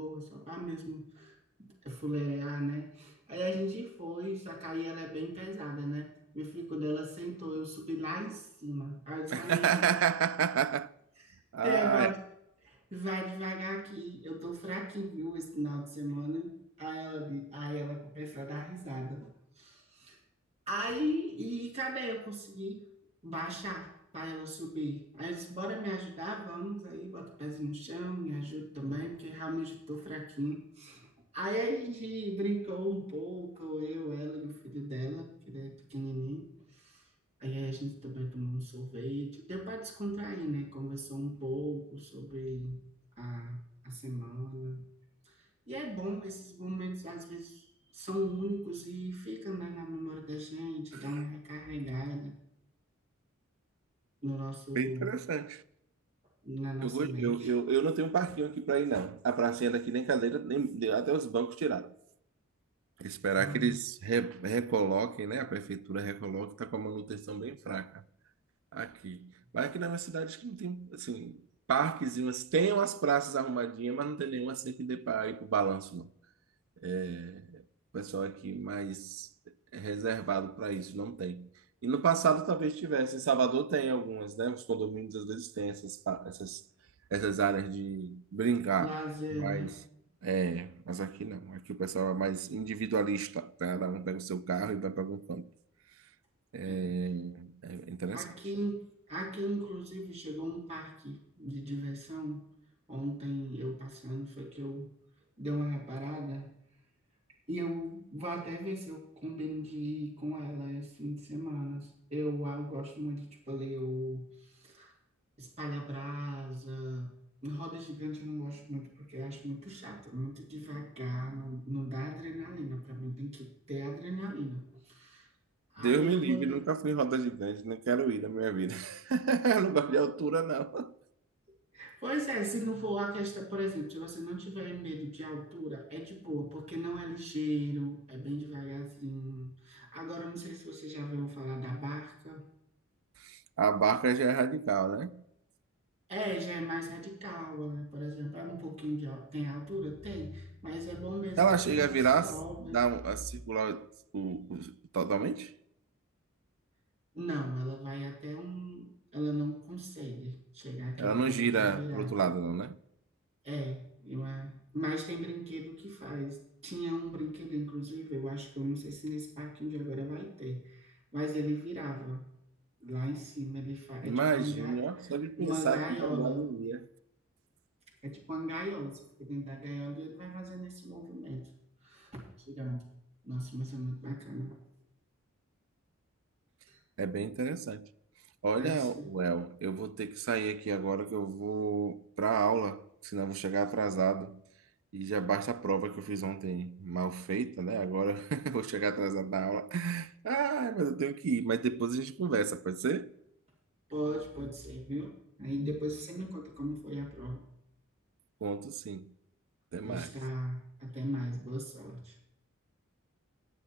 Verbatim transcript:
só mesmo fuleirar, né? Aí a gente foi, só que aí ela é bem pesada, né? Meu filho, quando ela sentou, eu subi lá em cima. Aí eu disse, vai devagar aqui, eu tô fraquinho, viu, esse final de semana. Aí ela, aí ela começou a dar risada. Aí, e cadê eu consegui baixar pra ela subir? Aí eu disse, bora me ajudar, vamos aí, bota o pezinho no chão, me ajuda também, porque realmente eu tô fraquinho. Aí a gente brincou um pouco, eu, ela e o filho dela, que ele é pequenininho. Aí a gente também tomou um sorvete, deu pra descontrair, né? Conversou um pouco sobre a, a semana. E é bom, esses momentos às vezes são únicos e ficam, né, na memória da gente, dá uma recarregada no nosso... Bem interessante. Na nossa eu, eu, eu, eu não tenho um parquinho aqui pra ir, não. A pracinha daqui nem cadeira, nem até os bancos tiraram. Esperar ah. que eles re, recoloquem, né? A prefeitura recoloque, tá com a manutenção bem fraca aqui. Mas aqui na minha cidade que não tem, assim, parquezinhos, tem umas praças arrumadinhas, mas não tem nenhuma assim que dê para ir pro balanço, não. É, o pessoal aqui mais reservado para isso, não tem. E no passado talvez tivesse. Em Salvador tem algumas, né? Os condomínios às vezes têm essas, essas, essas áreas de brincar. Lazer. Mas, é, mas aqui não. Aqui o pessoal é mais individualista. Cada um pega o seu carro e vai para algum canto. É, é interessante. Aqui, aqui, inclusive, chegou um parque de diversão. Ontem eu passando, foi que eu dei uma reparada. E eu vou até ver se eu combino de ir com ela esse fim de semana. Eu, eu gosto muito, tipo, ali, o espalha-brasa. Roda gigante eu não gosto muito, porque eu acho muito chato, muito devagar, não, não dá adrenalina. Pra mim tem que ter adrenalina. Deus Aí me eu livre, vou... nunca fui em roda gigante, não quero ir na minha vida. Não gosto de altura, não. Pois é, se não for a questão, por exemplo, se você não tiver medo de altura, é de boa, porque não é ligeiro, é bem devagarzinho. Agora, não sei se você já ouviu falar da barca. A barca já é radical, né? É, já é mais radical, né? Por exemplo, é um pouquinho de altura. Tem altura? Tem, mas é bom mesmo. Ela chega a virar, dar um, a circular o, o, totalmente? Não, ela vai até um... Ela não consegue chegar aqui. Ela não gira pro outro lado, não, né? É, mas tem brinquedo que faz. Tinha um brinquedo, inclusive, eu acho que eu não sei se nesse parquinho de agora vai ter, mas ele virava. Lá em cima ele faz. Imagina, só de pensar que não ia. É tipo uma gaiola, você fica dentro da gaiola e ele vai fazendo esse movimento. Tirando. Nossa, mas é muito bacana. É bem interessante. Olha, Well, eu vou ter que sair aqui agora que eu vou para aula, senão eu vou chegar atrasado. E já basta a prova que eu fiz ontem mal feita, né? Agora eu vou chegar atrasado na aula. Ah, mas eu tenho que ir. Mas depois a gente conversa, pode ser? Pode, pode ser, viu? Aí depois você me conta como foi a prova. Conto sim. Até mais. Tá. Até mais. Boa sorte.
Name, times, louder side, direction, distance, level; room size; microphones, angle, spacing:
voice 1, 0.0-1.3 1.6-6.1 6.3-10.0 11.3-11.4 11.6-12.2 12.6-16.5 16.8-19.3 19.6-20.2 20.7-22.8 23.2-36.5 36.7-37.0 37.4-42.8 43.2-43.6 43.8-44.8 45.3-45.4 45.7-47.6 47.9-52.3 54.2-55.1 56.4-57.5 63.3-63.8 88.8-89.7 96.6-96.9 98.1-102.4 102.9-104.9 105.4-106.5 107.5-114.9 115.4-117.1 117.4-125.3 125.7-126.6 131.7-142.4 146.1-152.8 157.1-162.1 163.4-166.4 166.6-172.2 172.8-174.8 175.0-175.1 175.4-176.4 178.0-181.5 181.8-182.8 183.2-184.6 186.7-186.8 188.6-189.1 203.9-205.1 205.4-207.4 209.8-212.1, right 1 dB, 30° right, 2.5 m, -38 dB
voice 2, 9.3-10.9 11.5-12.1 54.7-55.6 56.8-61.9 63.0-68.0 68.7-71.4 71.7-76.1 76.8-77.6 77.9-79.3 79.7-81.5 81.8-86.6 87.1-89.0 89.4-89.7 90.2-95.5 96.5-98.3 125.8-130.9 143.2-145.2 151.4-152.4 152.7-153.9 154.1-155.5 161.0-162.8 174.0-176.9 187.0-187.9 188.4-192.8 193.1-194.4 194.9-203.1 208.4-209.1 209.7-210.2, right 6 dB, 75° right, 0.4 m, -31 dB
11.5 x 9.8 x 4.3 m
head